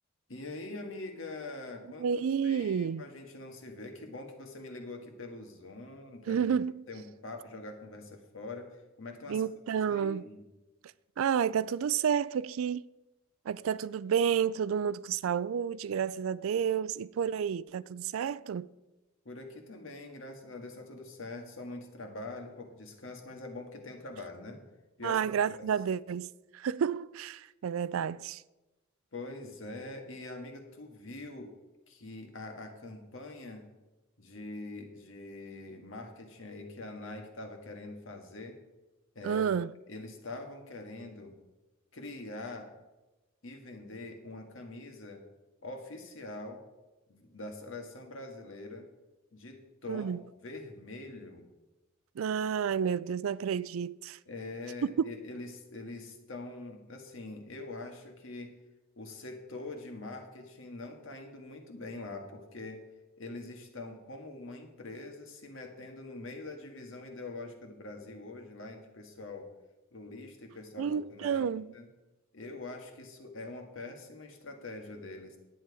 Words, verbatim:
E aí, amiga, E quanto tempo aí? a gente não se vê? Que bom que você me ligou aqui pelo Zoom, para a gente ter um papo, jogar a conversa fora. Como é que estão as coisas Então, aí? ai, tá tudo certo aqui. Aqui tá tudo bem, todo mundo com saúde, graças a Deus. E por aí, tá tudo certo? Por aqui também, graças a Deus, está tudo certo. Só muito trabalho, pouco descanso, mas é bom porque tem o trabalho, né? Pior se Ai, não graças a tivesse. Deus. É verdade. Pois é, e amiga, tu viu que a, a campanha de, de marketing aí que a Nike estava querendo fazer, Ah, eles estavam querendo criar e vender uma camisa oficial da seleção brasileira de tom hum. vermelho. Ai, meu Deus, não acredito. É, e- eles eles estão assim, eu acho que o setor de marketing não está indo muito bem lá, porque eles estão como uma empresa se metendo no meio da divisão ideológica do Brasil hoje, lá entre pessoal lulista e pessoal Então, bolsonarista. Eu acho que isso é uma péssima estratégia deles.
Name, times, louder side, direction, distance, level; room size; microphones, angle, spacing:
voice 1, 0.3-6.5 6.9-9.4 9.7-10.4 19.3-24.6 25.0-25.7 29.1-31.5 31.9-33.7 34.2-38.6 39.2-39.5 39.9-41.4 41.9-42.7 43.4-45.3 45.6-46.6 47.1-48.9 49.3-50.1 50.4-51.5 54.3-58.5 59.0-62.8 63.2-69.5 69.9-71.5 71.7-71.9 72.3-75.4, left 2 dB, 70° left, 1.8 m, -44 dB
voice 2, 2.0-3.0 6.3-6.8 9.3-10.2 11.2-12.8 13.5-18.7 25.0-28.4 39.2-39.7 49.9-50.2 52.2-54.2 54.8-55.1 70.8-71.7, right 7 dB, 85° right, 0.4 m, -30 dB
10.5 x 9.2 x 4.8 m
head